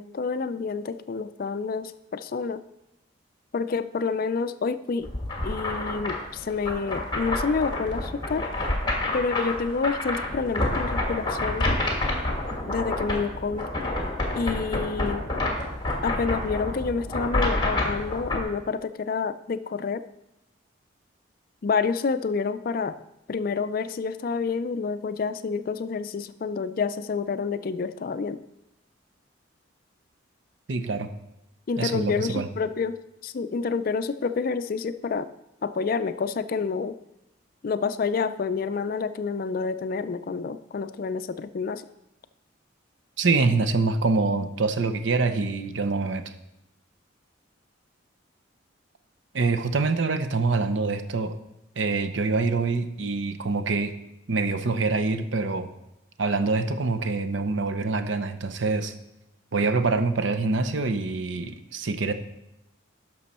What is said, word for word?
todo el ambiente que me está dando esa persona. Porque por lo menos hoy fui y se me, no se me bajó el azúcar, pero yo tengo bastantes problemas con respiración desde que me dio COVID. Y apenas vieron que yo me estaba medio ahogando en una parte que era de correr, varios se detuvieron para primero ver si yo estaba bien y luego ya seguir con sus ejercicios cuando ya se aseguraron de que yo estaba bien. Sí, claro. Eso es lo que Interrumpieron es sus igual. propios, sí, interrumpieron sus propios ejercicios para apoyarme, cosa que no, no pasó allá. Fue mi hermana la que me mandó a detenerme cuando, cuando estuve en ese otro gimnasio. Sí, en gimnasio es más como tú haces lo que quieras y yo no me meto. Eh, justamente ahora que estamos hablando de esto, eh, yo iba a ir hoy y como que me dio flojera ir, pero hablando de esto como que me, me volvieron las ganas. Entonces voy a prepararme para ir al gimnasio y si quieres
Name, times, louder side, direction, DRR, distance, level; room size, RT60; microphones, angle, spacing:
voice 1, 0.0-2.6 3.5-5.1 5.4-8.5 9.1-11.7 12.7-13.7 14.4-15.2 16.0-20.0 21.6-22.9 23.3-28.4 31.7-33.0 33.2-35.3 35.6-37.0 37.6-41.9, left 5 dB, 45° left, 13 dB, 0.4 m, -28 dB
sound 1, 5.0-18.4, left 1 dB, 20° left, 1.4 m, -28 dB
voice 2, 30.7-31.1 31.8-32.5 43.2-46.3 49.3-51.4 51.8-53.9 54.3-55.7 56.2-58.9 59.5-62.1, right 3 dB, 65° right, 8 dB, 0.7 m, -25 dB
11.5 x 6.1 x 4.2 m, 0.88 s
head